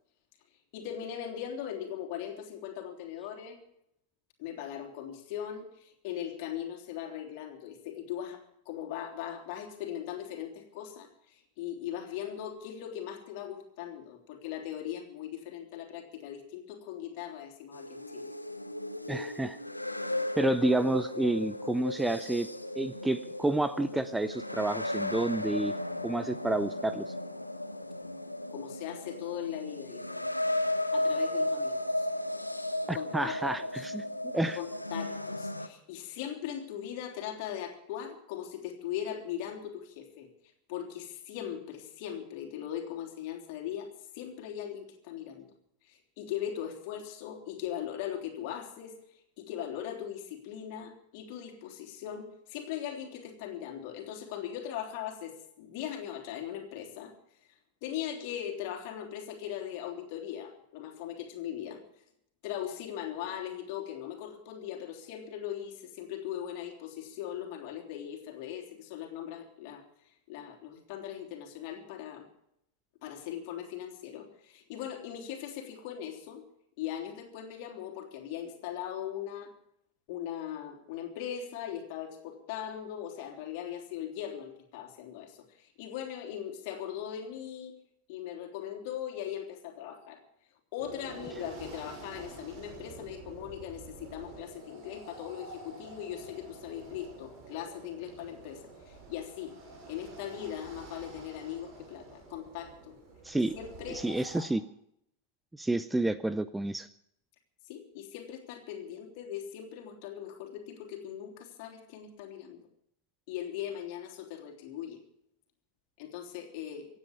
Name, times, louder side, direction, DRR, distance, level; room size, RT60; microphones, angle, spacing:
voice 1, 0.7-3.6 4.4-8.4 8.6-18.3 28.5-30.1 30.9-32.1 32.9-33.9 34.5-40.3 40.7-43.9 44.1-45.5 45.8-57.1 57.8-61.8 62.4-69.8 70.3-72.3 73.0-76.4 76.8-79.5 80.1-87.7 88.1-90.2 90.7-99.5 99.9-103.0 103.5-104.2 107.7-112.6 113.3-115.0 116.0-116.9, left 10 dB, 45° left, 3 dB, 3.3 m, -39 dB
sound 1, 17.7-35.7, left 1 dB, 85° left, 1.1 m, -35 dB
voice 2, 19.1-19.6 20.4-22.5 22.8-25.7 26.0-27.1 32.9-34.6 103.2-103.5 104.0-104.6 105.6-106.9, right 2 dB, 5° right, 15 dB, 0.5 m, -30 dB
sound 2, 90.8-104.5, right 3 dB, 35° right, 5.4 m, -48 dB
25.0 x 9.4 x 5.4 m, 0.75 s
figure-of-eight pair, 90°, 0 cm